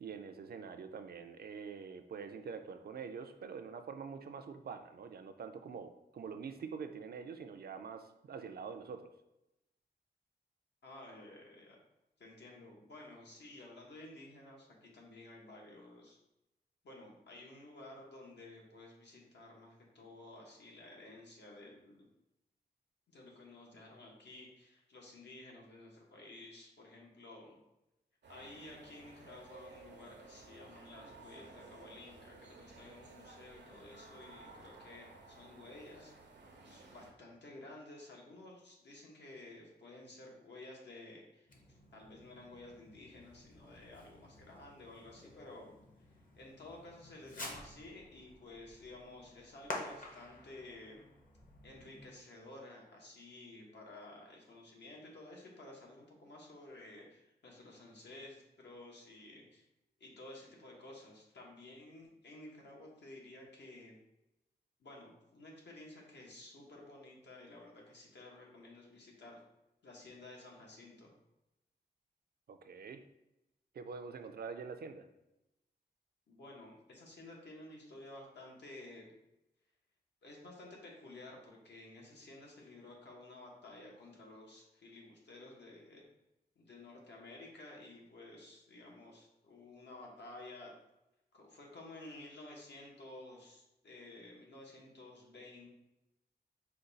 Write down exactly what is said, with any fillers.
y en ese escenario también eh, puedes interactuar con ellos, pero de una forma mucho más urbana, ¿no? Ya no tanto como, como lo místico que tienen ellos, sino ya más hacia el lado de nosotros. Ah, ya, ya, ya. Te entiendo. Bueno, sí, hablando de indígenas, aquí también hay varios. Bueno, hay un lugar donde puedes visitar más que todo así la herencia del, de lo que nos dejaron aquí los indígenas de nuestro país. Por ejemplo, hay aquí en Nicaragua un lugar que se llama las huellas de Cahualinca, creo que está en un museo y todo eso, y creo que son huellas bastante grandes. Algunos dicen que pueden ser huellas de, tal vez no eran huellas de indígenas, sino de algo más grande o algo así, pero en todo caso se les llama así y pues digamos es algo bastante enriquecedora así para el conocimiento y todo eso y para saber un poco más sobre nuestros ancestros y, y todo ese tipo de cosas. También en Nicaragua te diría que, bueno, una experiencia que es súper bonita y la verdad que sí te lo recomiendo es visitar la hacienda de San Jacinto. Ok. ¿Qué podemos encontrar allá en la hacienda? Bueno, esa hacienda tiene una historia bastante, es bastante peculiar porque en esa hacienda se libró a cabo una batalla contra los filibusteros de, de Norteamérica y pues digamos hubo una batalla, co- fue como en mil novecientos, eh, mil novecientos veinte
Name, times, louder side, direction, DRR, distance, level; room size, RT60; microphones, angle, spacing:
voice 1, 0.0-9.1 72.5-73.0 73.7-75.1, right 6 dB, 60° right, 7 dB, 0.4 m, -45 dB
voice 2, 10.8-11.8 12.2-16.2 16.8-22.1 23.1-27.6 28.3-36.1 36.6-45.7 46.4-51.1 51.6-59.6 60.0-64.0 64.8-69.4 69.8-71.1 76.3-79.1 80.2-86.0 86.6-90.7 91.3-95.7, left 2 dB, 80° left, -2 dB, 1.1 m, -53 dB
sound 1, 28.2-37.1, right 3 dB, 90° right, 0.7 m, -56 dB
Fireworks, 41.5-52.1, left 2 dB, 50° left, 0.8 m, -50 dB
5.1 x 2.3 x 3.9 m, 0.92 s
wide cardioid pair, 115°, 18 cm